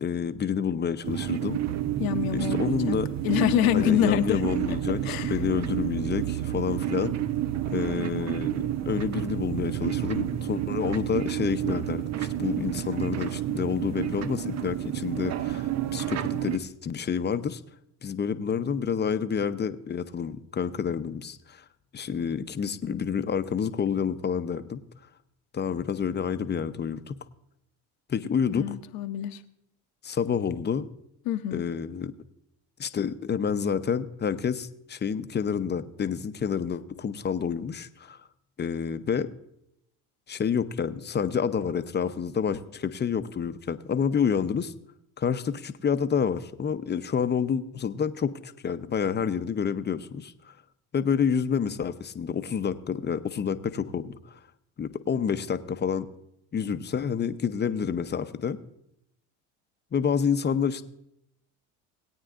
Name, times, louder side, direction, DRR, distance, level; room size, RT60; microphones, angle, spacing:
voice 1, 0.0-1.6 2.3-3.1 3.7-7.1 7.7-17.6 18.0-21.6 21.9-24.8 25.5-27.2 28.1-28.7 30.0-30.9 31.5-32.1 32.8-38.2 38.6-39.3 40.3-44.7 45.2-50.5 50.9-54.2 54.8-56.1 56.5-58.6 59.9-60.8, left 7 dB, 25° left, 11 dB, 0.7 m, -28 dB
sound 1, 1.0-16.6, right 13 dB, 45° right, 0.6 m, -30 dB
voice 2, 2.0-3.0 3.2-4.4 5.0-5.4 28.5-29.4 31.3-31.6, left 11 dB, 65° left, 8 dB, 0.9 m, -26 dB
20.5 x 8.9 x 2.5 m, 0.77 s
supercardioid pair, 75°, 38 cm